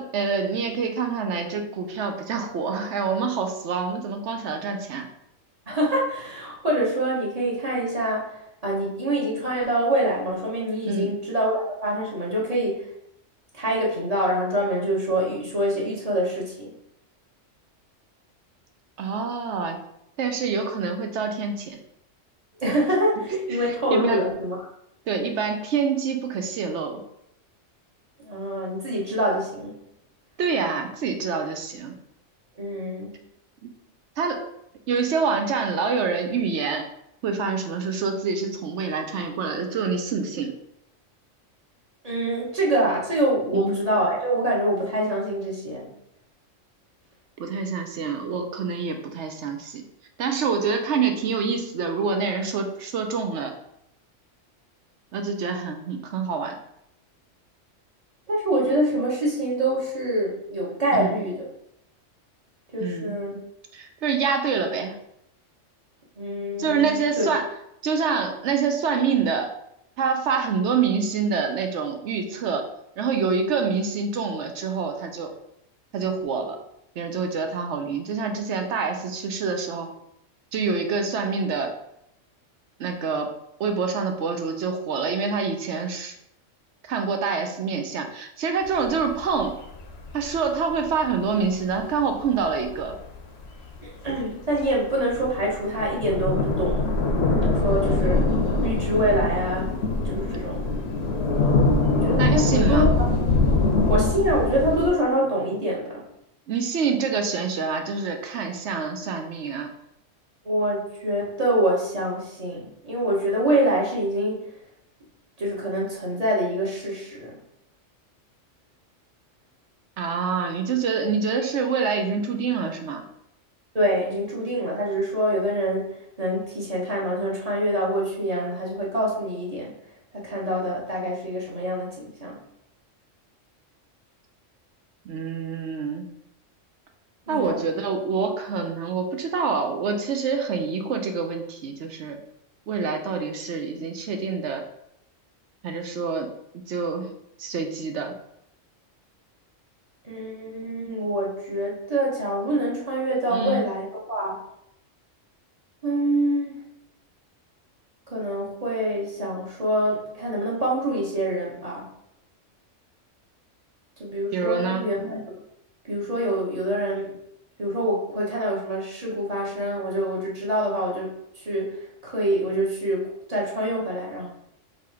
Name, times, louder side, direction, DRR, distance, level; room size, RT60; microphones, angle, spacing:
voice 1, 0.0-5.1 10.8-11.1 19.0-19.8 20.2-21.8 23.3-24.2 25.1-27.0 30.4-32.0 33.6-33.7 34.2-34.4 34.9-36.8 37.2-40.6 43.5-43.7 47.4-49.8 50.2-53.5 55.1-56.5 60.9-61.2 62.8-63.2 63.7-65.0 66.6-67.5 67.8-69.5 70.0-72.6 73.0-75.3 75.9-76.6 77.0-79.9 80.5-81.7 82.8-83.3 83.6-86.1 86.8-89.5 90.1-93.0 102.2-102.9 106.5-109.7 120.0-123.0 135.0-136.1 137.3-142.2 142.7-144.6 145.6-146.3 146.5-147.1 147.4-148.2 153.3-153.7 164.3-164.9, right 5 dB, 70° right, 5 dB, 1.0 m, -26 dB
voice 2, 5.7-12.9 13.5-16.7 22.6-24.7 28.2-29.7 32.6-33.2 42.0-45.9 58.3-61.4 62.7-63.4 66.2-67.3 93.8-96.9 97.5-98.3 98.6-100.7 101.9-103.1 103.8-106.1 110.4-114.4 115.4-117.3 123.7-129.8 130.1-132.4 137.3-137.6 150.0-154.4 155.8-156.6 158.1-161.9 164.0-165.2 165.8-167.1 167.6-174.3, right 1 dB, 30° right, -4 dB, 1.3 m, -25 dB
sound 1, 88.7-91.1 91.4-91.5 91.7-93.5 93.8-93.9 94.1-104.9, left 3 dB, 65° left, 0.9 m, -23 dB
3.9 x 2.8 x 4.8 m, 0.77 s
omnidirectional pair, 1.3 m